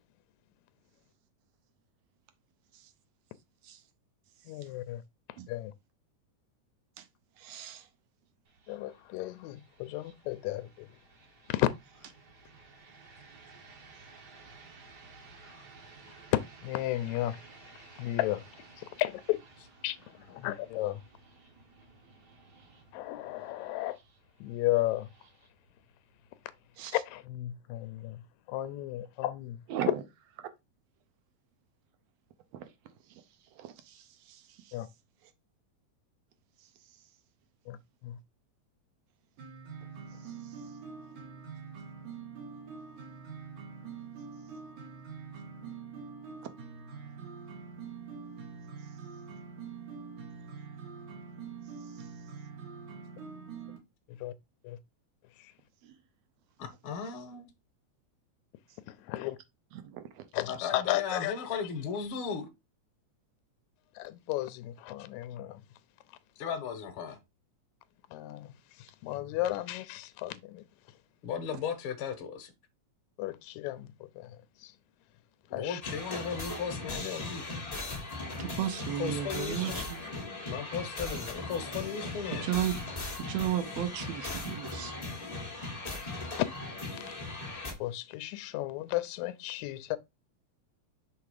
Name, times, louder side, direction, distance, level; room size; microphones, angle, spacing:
voice 1, 4.5-5.0 5.5-5.7 8.7-10.9 11.5-11.7 16.3-17.4 18.0-18.4 18.8-19.4 19.8-21.0 22.9-24.0 24.4-25.1 26.9-28.2 28.5-29.6 34.7-34.9 37.7-37.8 38.0-38.2 54.1-54.3 54.6-54.8 55.4-55.5 58.9-59.4 60.3-61.3 64.0-65.6 68.1-68.5 68.8-70.7 73.2-73.9 74.2-74.4 74.6-74.7 75.5-75.8 86.4-86.5 87.8-90.0, left 15 dB, 80° left, 1.8 m, -33 dB
voice 2, 7.4-7.9 26.8-27.0 29.7-30.0 30.4-30.5 32.5-32.7 33.6-34.7 55.8-55.9 59.7-60.2 78.4-80.1 82.4-82.8 83.2-84.9, right 11 dB, 70° right, 1.8 m, -35 dB
sound 1, 8.4-27.4, right 4 dB, 55° right, 1.2 m, -56 dB
sound 2, 39.4-53.8, right 5 dB, 90° right, 3.2 m, -45 dB
voice 3, 56.6-57.5 60.5-62.5 66.4-67.2 71.2-72.5 75.5-77.4 79.0-79.8 80.5-82.5, left 6 dB, 60° left, 1.5 m, -36 dB
sound 3, 75.8-87.7, left 2 dB, 45° left, 0.5 m, -38 dB
6.0 x 3.4 x 4.8 m
omnidirectional pair, 3.4 m